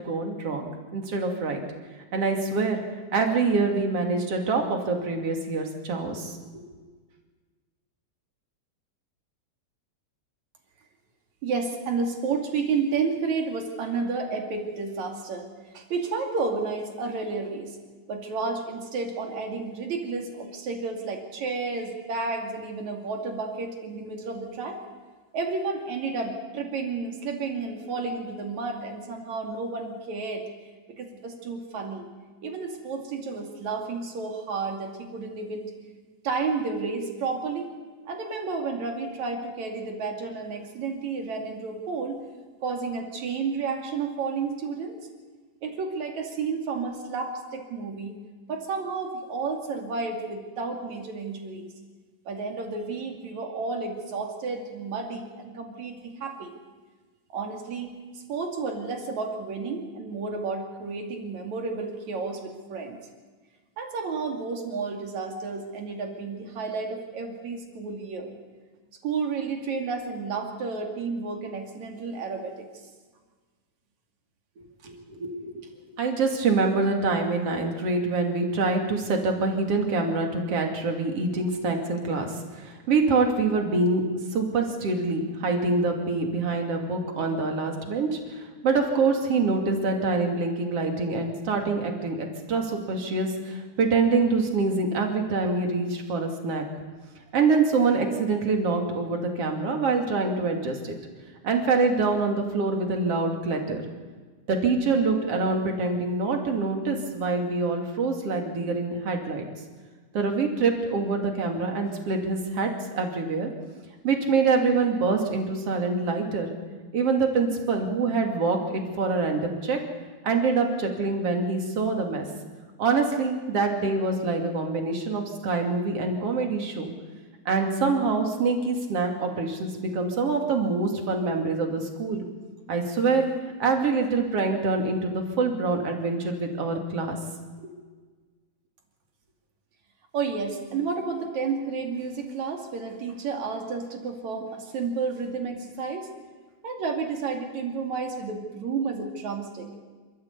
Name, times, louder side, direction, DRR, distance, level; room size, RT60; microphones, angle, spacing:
voice 1, 0.0-1.6 2.1-2.8 3.1-6.4 74.8-75.6 75.9-84.0 84.3-96.7 97.3-100.9 101.4-103.8 104.5-109.5 110.1-113.5 114.0-116.5 116.9-119.8 120.2-122.3 122.8-126.9 127.4-132.2 132.7-133.3 133.6-137.2 137.6-137.7, right 4 dB, 50° right, 3 dB, 3.4 m, -25 dB
voice 2, 11.4-15.5 15.7-17.7 18.1-24.8 25.3-30.4 30.9-32.1 32.4-35.7 36.2-37.7 38.1-42.2 42.6-45.0 45.6-48.2 48.5-51.7 52.3-56.5 57.3-63.0 63.8-68.3 69.0-72.7 140.1-146.1 146.6-149.7, right 4 dB, 65° right, 3 dB, 3.8 m, -31 dB
27.5 x 14.0 x 8.4 m, 1.4 s
omnidirectional pair, 3.6 m